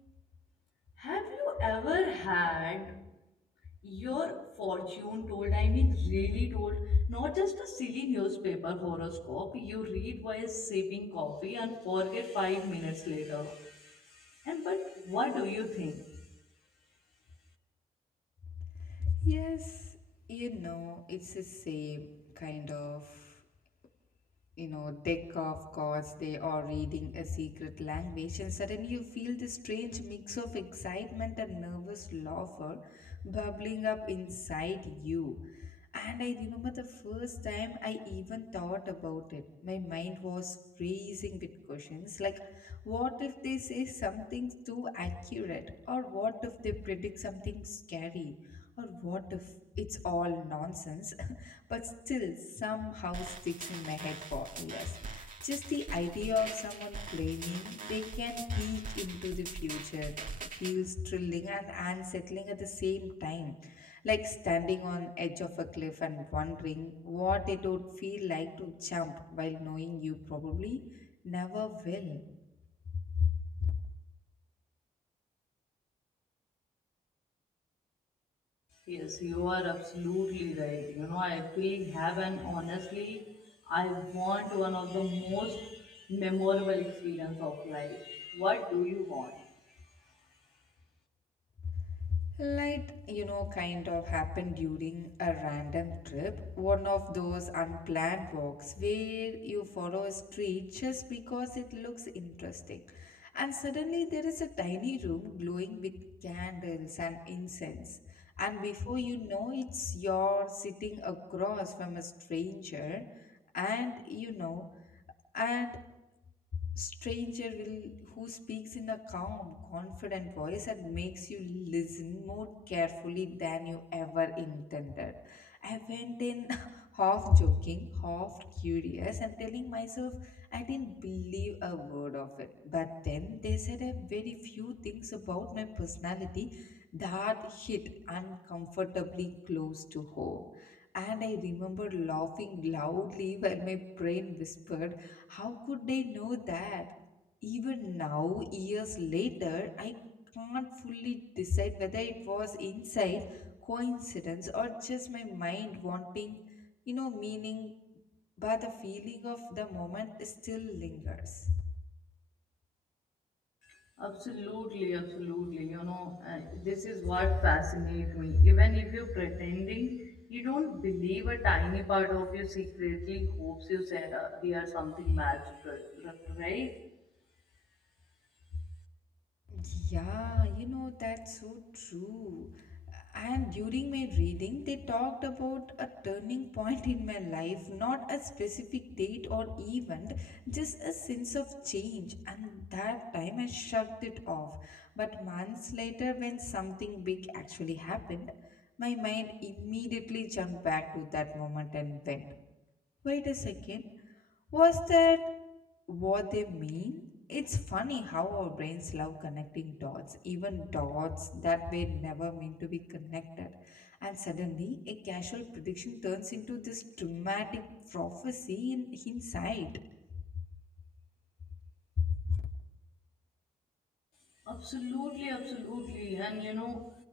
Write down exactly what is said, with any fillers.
Have you ever had your fortune told? I mean, really told, not just a silly newspaper horoscope you read while sipping coffee and forget five minutes later. And but what do you think? Yes, you know, it's the same kind of, you know, deck of cards. They are reading a secret language, and suddenly you feel this strange mix of excitement and nervous laughter bubbling up inside you. And I remember the first time I even thought about it. My mind was freezing with questions like, what if they say something too accurate? Or what if they predict something scary? Or what if it's all nonsense, but still somehow sticks in my head for years? Just the idea of someone claiming they can peek into the future feels thrilling and unsettling at the same time, like standing on edge of a cliff and wondering what it would feel like to jump while knowing you probably never will. Yes, you are absolutely right. You know, I actually have, and honestly, I want one of the most memorable experience of life. What do you want? Like, you know, kind of happened during a random trip. One of those unplanned walks where you follow a street just because it looks interesting. And suddenly there is a tiny room glowing with candles and incense. And before you know it's you're sitting across from a stranger, and you know, and stranger will who speaks in a calm confident voice and makes you listen more carefully than you ever intended. I went in half joking, half curious, and telling myself I didn't believe a word of it, but then they said a very few things about my personality that hit uncomfortably close to home. And I remember laughing loudly while my brain whispered, how could they know that? Even now, years later, I can't fully decide whether it was inside coincidence or just my mind wanting, you know, meaning, but the feeling of the moment still lingers. Absolutely, absolutely. You know, uh, this is what fascinates me. Even if you're pretending you don't believe, a tiny part of you secretly hopes you said uh, they are something magical, right? Yeah, you know, that's so true. And during my reading, they talked about a turning point in my life, not a specific date or event, just a sense of change. And that time I shrugged it off. But months later, when something big actually happened, my mind immediately jumped back to that moment and went, wait a second. Was that what they mean? It's funny how our brains love connecting dots, even dots that were never meant to be connected. And suddenly, a casual prediction turns into this dramatic prophecy in hindsight. Absolutely, absolutely. And you know,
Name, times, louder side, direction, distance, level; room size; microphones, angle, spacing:
voice 1, 1.0-3.1 3.8-16.0 78.9-83.3 83.7-89.5 164.0-176.8 224.5-226.9, left 4 dB, 90° left, 2.6 m, -33 dB
voice 2, 19.0-19.9 20.3-22.1 22.4-23.4 24.6-48.3 48.8-49.5 49.8-60.1 60.5-70.8 71.2-72.2 73.2-73.3 73.6-73.7 92.4-105.9 106.2-107.9 108.1-113.0 113.5-114.7 115.3-115.8 116.8-146.8 147.4-149.9 150.3-156.4 156.9-157.7 158.4-161.5 179.5-182.7 182.9-198.3 198.8-202.2 203.0-203.8 204.5-205.2 205.9-207.0 207.3-219.7 222.3-222.4, left 5 dB, 65° left, 3.7 m, -36 dB
sound 1, 53.1-60.8, right 4 dB, 55° right, 2.3 m, -43 dB
29.0 x 17.0 x 5.5 m
supercardioid pair, 45°, 16 cm